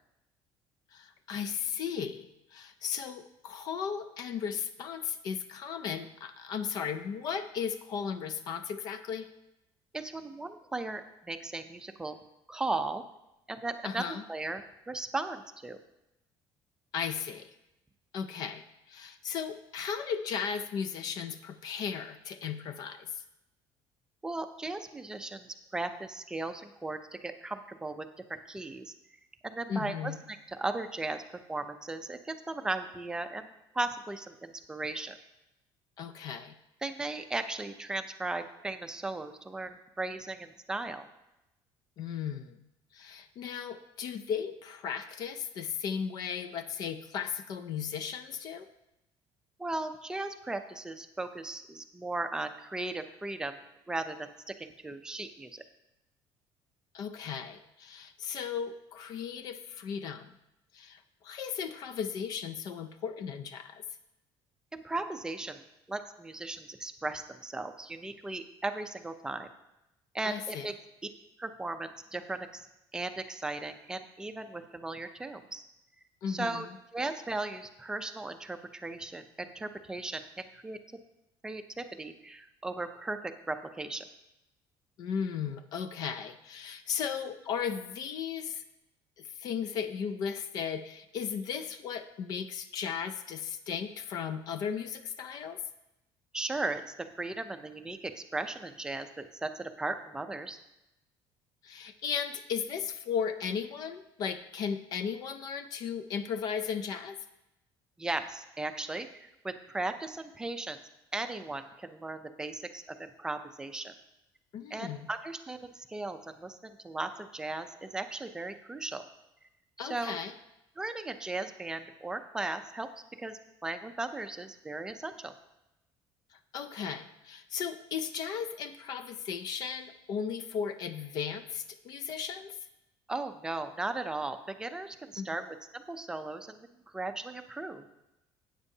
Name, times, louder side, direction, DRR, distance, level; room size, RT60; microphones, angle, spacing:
voice 1, 0.9-9.3 13.8-14.2 16.9-17.5 18.1-23.2 29.7-30.2 36.0-36.6 42.0-42.6 42.9-48.7 56.9-60.3 60.7-63.8 70.2-70.7 76.2-76.7 85.0-88.6 89.2-95.6 101.6-107.2 114.5-115.1 119.8-120.3 126.3-132.6 135.2-135.3, left 7 dB, 45° left, 11 dB, 0.4 m, -36 dB
voice 2, 9.9-12.2 12.5-13.0 13.5-15.8 24.2-28.9 29.4-30.1 30.5-35.2 36.8-41.0 49.6-55.6 64.7-69.5 70.1-70.7 71.4-72.7 72.9-75.6 76.3-76.7 76.9-80.8 81.4-83.2 83.5-84.0 96.3-100.6 108.0-110.8 111.1-113.9 114.7-119.1 119.8-120.2 120.8-122.9 123.2-125.3 133.1-135.4 135.7-136.7 136.9-137.9, right 2 dB, 10° right, 8 dB, 0.5 m, -37 dB
12.5 x 8.8 x 2.8 m, 0.90 s
cardioid pair, 180°, 9 cm